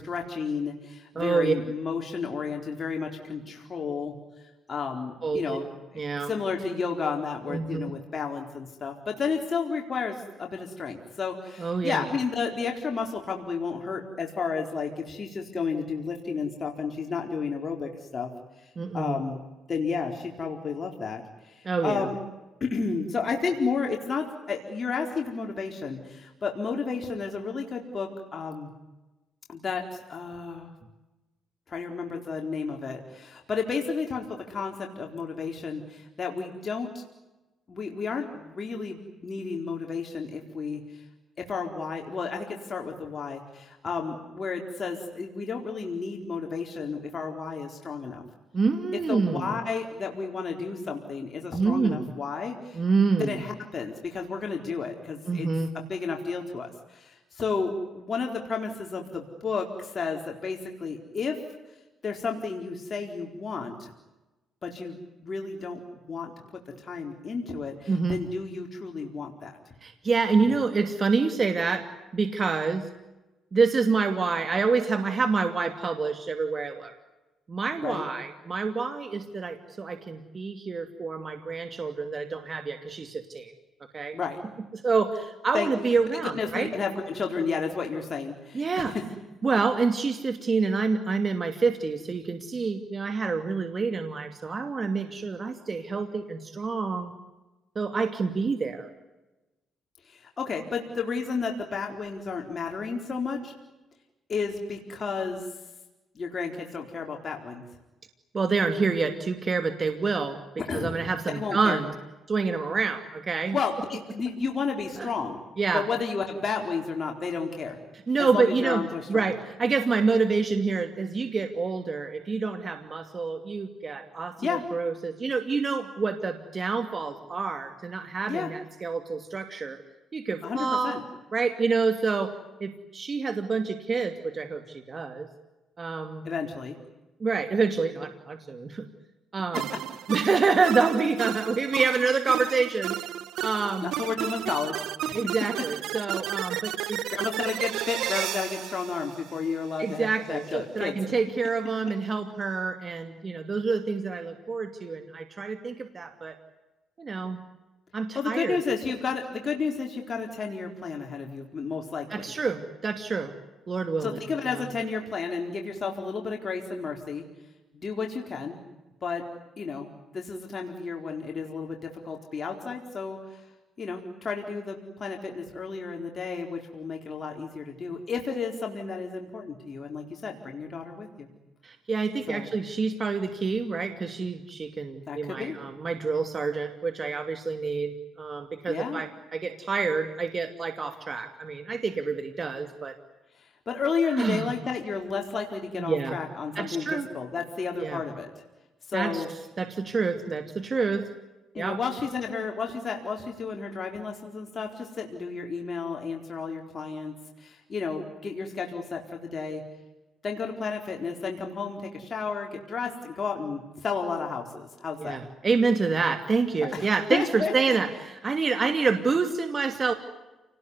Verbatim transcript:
stretching, Oh, yeah. very motion oriented, very much control, um, you Totally. know, Yeah. similar to yoga on that where, you know, Mhm. with balance and stuff, but then it still requires a bit of strength. So, Oh, yeah, yeah. I mean, the the extra muscle probably won't hurt as far as, like, if she's just going to do lifting and stuff and she's not doing aerobic stuff, Mm-mm. um, then, yeah, she'd probably love that. Oh, yeah. Um, so I think more it's not uh, you're asking for motivation, but motivation there's a really good book, um, that, uh trying to remember the name of it, but it basically talks about the concept of motivation that we don't we we aren't really needing motivation if we if our why well, I think it start with the why, um, where it says, eh, we don't really need motivation if our why is strong enough. If the Mm. why that we wanna do something is a strong enough Mm. why, then it Mm. happens because we're gonna do it because it's Mhm. a big enough deal to us. So, one of the premises of the book says that basically if there's something you say you want, but you really don't want to put the time into it, Mhm. then do you truly want that? Yeah, and you know, it's funny you say that because this is my why. I always have I have my why published everywhere I look. My Right? why my why is that I so I can be here for my grandchildren that I don't have yet because she's fifteen, okay? Right. So, I Thank wanna be thank around, goodness we right? don't have grandchildren yet is what you're saying. Yeah. Well, and she's fifteen and I'm I'm in my fifties, so you can see, you know, I had her really late in life, so I wanna make sure that I stay healthy and strong so I can be there. Okay, but the reason that the bat wings aren't mattering so much is because your grandkids don't care about bat wings. Well, they aren't here yet to care, but they will because I'm gonna have They some won't care. guns swinging 'em around, okay? Well, y y you wanna be strong, but Yeah. whether you have bat wings or not, they don't care, as No, long but, as you your know arms are strong. right. I guess my motivation here, as you get older, if you don't have muscle, you get Yeah, osteoporosis. You know you know what the downfalls are to not having yeah, that skeletal structure. You could fall, one hundred percent. right? You know, so if she has a bunch of kids, which I hope she does, um Eventually. right, eventually, not not soon. Um, that'll be we'll be having another conversation. Um That's what we're doing with college. Exactly. So, um, but it's Grandma's gotta get fit, grandma's gotta get strong arms before you're allowed to have have exactly. So chil that I can kids. take care of them and help her, and, you know, those are the things that I look forward to, and I try to think of that, but, you know, I'm Well, the good tired. news is you've got a the good news is you've got a ten-year plan ahead of you, m most That's likely. true. That's true. Lord So think willing. of it as a Yeah. ten-year plan and give yourself a little bit of grace and mercy. Do what you can, but, you know, this is the time of year when it is a little bit difficult to be outside, so, you know, try to do the Planet Fitness earlier in the day, which will make it a lot easier to do if it is something that is important to you, and like you said, bring your daughter with you. Yeah, I think So, actually she's probably the key, right? Because she she can that be could my, be. um, my drill sergeant, which I obviously need, um, because if Yeah. I I get tired, I get, like, off track. I mean, I think everybody does, but But earlier in the day like that, you're less likely to get off yeah, track on that's something true. physical. That's the other Yeah. part of it. So, That's that's the truth. That's the truth. you know, Yep. while she's at her while she's at while she's doing her driving lessons and stuff, just sit and do your email, answer all your clients, you know, get your schedule set for the day, then go to Planet Fitness, then come home, take a shower, get dressed, and go out and sell a lot of houses. How's that? Yeah. Amen to that. Thank you. Yeah, thanks for saying that. I need I need a boost in myself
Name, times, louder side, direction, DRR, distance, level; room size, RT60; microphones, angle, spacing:
voice 1, 0.0-4.1 4.7-5.6 5.9-18.3 18.9-19.4 19.7-22.2 22.6-28.7 29.5-30.7 31.7-37.0 37.7-40.8 41.5-48.2 49.1-52.8 53.2-55.5 55.7-61.4 62.0-63.9 64.6-65.8 66.1-66.3 66.8-69.6 77.8-78.1 84.1-84.4 85.5-85.7 86.1-89.0 100.1-103.5 104.3-105.4 106.2-107.6 110.7-110.9 111.3-111.8 113.5-115.4 115.7-117.8 118.2-119.3 124.4-124.6 128.2-128.5 130.4-131.0 136.2-136.8 143.8-144.7 145.1-145.2 147.1-151.0 158.1-162.3 164.0-167.2 167.7-168.6 169.0-169.2 169.6-169.9 170.1-173.2 173.8-181.3 182.3-182.5 185.1-185.6 188.7-189.0 193.7-198.3 198.9-199.3 201.5-207.1 207.4-209.6 210.2-215.2 216.7-217.7, left 5 dB, 40° left, 1 dB, 4.2 m, -32 dB
voice 2, 1.1-1.5 5.2-6.3 7.5-7.9 11.6-12.1 18.8-19.2 21.6-22.1 48.5-49.6 51.5-52.1 52.7-53.4 55.3-55.7 67.9-68.2 69.8-71.8 72.1-72.9 73.5-76.9 77.5-83.5 83.9-84.2 84.7-86.7 88.5-88.9 89.4-97.1 97.7-98.9 108.3-110.4 110.7-111.9 112.3-113.6 115.0-115.1 115.6-115.8 118.1-118.8 119.1-129.8 130.1-131.0 131.3-132.3 132.6-135.3 135.8-136.2 137.2-138.9 139.3-139.7 140.1-143.0 143.4-143.9 145.1-147.0 149.8-156.3 157.0-157.4 157.9-158.6 162.1-163.3 163.7-164.6 181.6-193.0 194.1-194.5 195.8-196.2 196.6-197.1 197.8-198.0 198.9-199.2 199.6-201.0 201.6-201.8 215.0-219.9, right 4 dB, 35° right, 7 dB, 2.6 m, -27 dB
sound 1, 139.5-149.9, right 12 dB, 85° right, 1.1 m, -33 dB
29.5 x 20.0 x 9.6 m, 1.1 s
cardioid pair, 90°, 0 cm